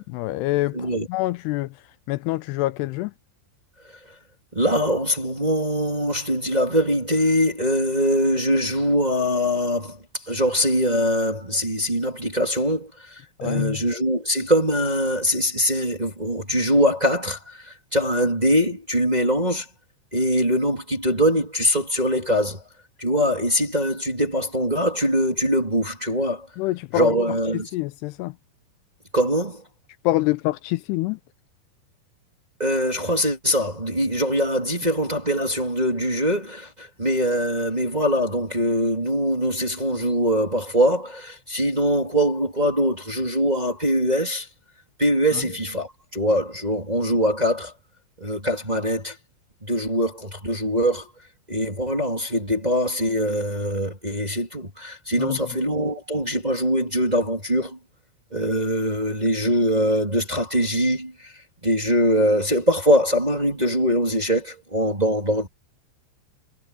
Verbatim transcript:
Ouais. Et C'est pour vrai. comment tu maintenant tu joues à quel jeu? Là, en ce moment, je te dis la vérité, euh, je joue à... Genre, c'est euh, c'est c'est une application. Ouais. euh, je joue... C'est comme un... c'est c'est- c'est- Tu joues à quatre, tu as un dé, tu le mélanges, et le nombre qu'il te donne, et tu sautes sur les cases. Tu vois, et si t'as- tu dépasses ton gars, tu le, tu le bouffes, tu vois. Ouais, tu parles de Genre, euh, Parcheesi, c'est ça. comment? Tu parles de Parcheesi, non? Euh, je crois que c'est ça. Il- Genre, il y a différentes appellations de- du jeu. Mais, euh, mais voilà, donc euh, nous, nous c'est ce qu'on joue euh, parfois. Sinon, quoi, quoi d'autre? Je joue à P U S. P U S et Ouais. FIFA. Tu vois, je- on joue à quatre, euh, quatre manettes, deux joueurs contre deux joueurs. Et voilà, on se fait des passes et, euh, et c'est tout. Sinon, ça fait longtemps que j'ai pas joué de jeux d'aventure. Euh, les jeux euh, de stratégie, des jeux. Euh, c'est, parfois, ça m'arrive de jouer aux échecs en- dans, dans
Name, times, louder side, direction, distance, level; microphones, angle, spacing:
voice 1, 0.1-1.7 2.1-3.1 13.4-13.8 26.6-27.1 27.5-28.3 30.0-31.2 45.3-45.4 55.2-55.4, left 18 dB, 85° left, 2.4 m, -26 dB
voice 2, 0.7-1.1 4.5-10.0 10.2-19.7 20.1-22.6 23.0-26.5 26.9-27.7 29.1-29.6 32.6-44.5 45.0-47.7 48.2-49.2 49.6-51.1 51.5-57.8 58.3-61.3 61.6-65.5, equal, 15° right, 2.0 m, -22 dB
omnidirectional pair, 5.4 m